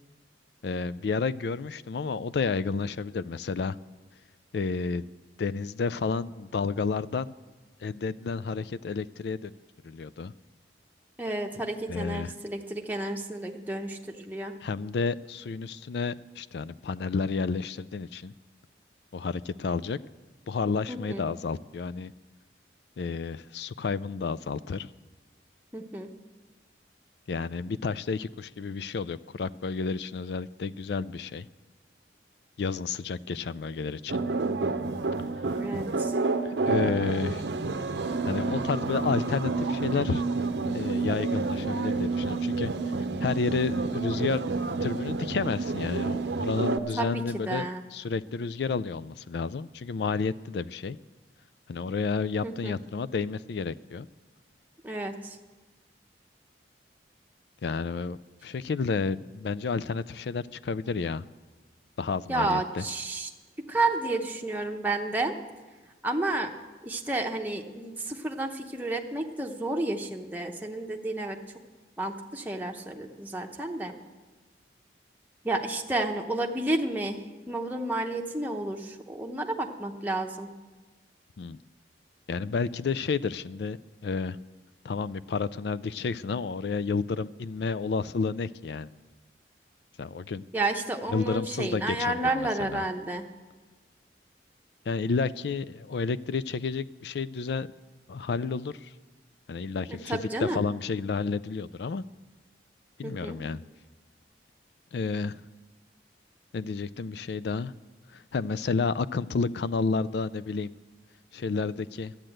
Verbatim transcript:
Ee, bir ara görmüştüm ama o da yaygınlaşabilir. Mesela e, denizde falan dalgalardan elde edilen hareket elektriğe dönüştürülüyordu. Evet, hareket Ee, enerjisi elektrik enerjisine de dönüştürülüyor. Hem de suyun üstüne işte hani paneller yerleştirdiğin için o hareketi alacak. Hı Buharlaşmayı da hı, azaltıyor. Hani e, su kaybını da azaltır. hı hı. Yani bir taşla iki kuş gibi bir şey oluyor. Kurak bölgeler için özellikle güzel bir şey. Yazın sıcak geçen bölgeler için. Evet. Ee, Hani o tarz böyle alternatif şeyler e, yaygınlaşabilir diye düşünüyorum. Çünkü her yere rüzgar türbünü dikemezsin yani. Oranın Tabii düzenli ki böyle de. sürekli rüzgar alıyor olması lazım. Çünkü maliyetli de bir şey. Hani oraya Hı yaptığın hı. yatırıma değmesi gerekiyor. Evet. Yani bu şekilde bence alternatif şeyler çıkabilir ya. Daha az Ya maliyetli. ç- çıkar diye düşünüyorum ben de. Ama işte hani sıfırdan fikir üretmek de zor ya şimdi. Senin dediğin evet çok mantıklı şeyler söyledin zaten de. Ya işte hani olabilir mi? Ama bunun maliyeti ne olur? Onlara bakmak lazım. Hmm. Yani belki de şeydir şimdi e, tamam bir paratoner dikeceksin ama oraya yıldırım inme olasılığı ne ki yani? Sen o gün Ya işte onun yıldırımsız da şeyini geçebilir ayarlarlar mesela. herhalde. Yani illaki o elektriği çekecek bir şey düzen hallolur. Hani illaki E, tabii fizikte falan bir canım. şekilde hallediliyordur ama Hı hı. bilmiyorum yani. Ee, Ne diyecektim bir şey daha. Ha, mesela akıntılı kanallarda ne bileyim şeylerdeki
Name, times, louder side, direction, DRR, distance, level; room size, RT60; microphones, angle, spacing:
voice 1, 0.6-3.8 4.5-5.0 5.4-7.3 7.8-9.5 9.8-10.3 11.9-12.3 14.6-18.3 19.1-20.0 20.5-22.1 23.0-24.9 27.3-31.5 32.6-34.2 36.4-37.5 38.2-40.2 40.7-42.7 43.2-44.5 44.8-51.0 51.7-54.1 57.6-61.2 62.0-62.8 81.4-81.6 82.3-83.8 84.0-84.4 84.8-88.9 90.0-90.4 91.1-92.8 94.9-97.7 98.1-98.9 99.5-102.0 103.0-103.6 104.9-105.4 106.5-107.7 108.1-110.7 111.3-112.1, left 4 dB, 65° left, 16 dB, 0.4 m, -31 dB
voice 2, 11.2-14.5 20.9-21.3 25.7-26.1 35.5-36.1 47.0-47.8 52.4-52.7 54.8-55.4 62.3-63.3 63.7-65.3 66.0-66.5 66.8-71.4 72.0-74.0 75.4-77.2 77.5-80.5 90.5-93.2 99.9-100.6 103.0-103.4, right 2 dB, 10° right, 1 dB, 0.8 m, -31 dB
sound 1, 34.1-46.8, right 3 dB, 70° right, 0.7 m, -29 dB
12.0 x 8.8 x 7.8 m, 1.3 s
head